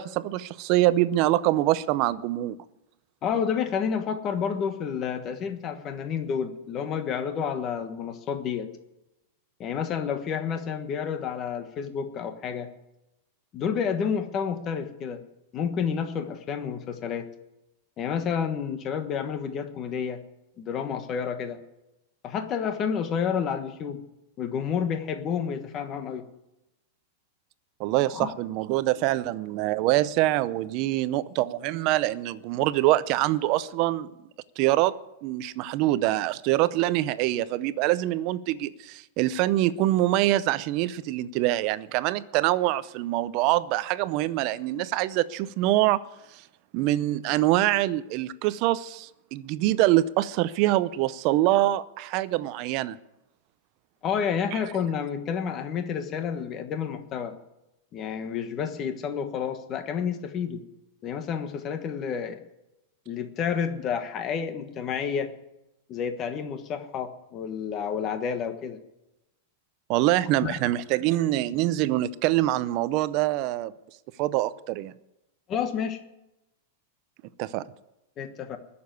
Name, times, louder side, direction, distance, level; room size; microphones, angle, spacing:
voice 1, 0.0-2.6 27.8-34.1 34.6-34.9 35.2-46.0 46.7-53.0 54.5-54.6 69.9-73.7 74.2-74.9 77.4-77.6, right 15 dB, 35° right, 0.6 m, -24 dB
voice 2, 3.2-8.7 9.6-12.7 13.5-15.2 15.5-17.3 18.0-20.2 20.6-21.6 22.2-24.0 24.4-26.3 28.1-28.3 54.0-57.3 57.9-60.6 61.0-62.4 63.1-65.3 65.9-68.8 70.4-70.6 75.5-76.0 78.2-78.6, left 7 dB, 25° left, 1.3 m, -30 dB
20.5 x 6.9 x 9.3 m
supercardioid pair, 170°, 0 cm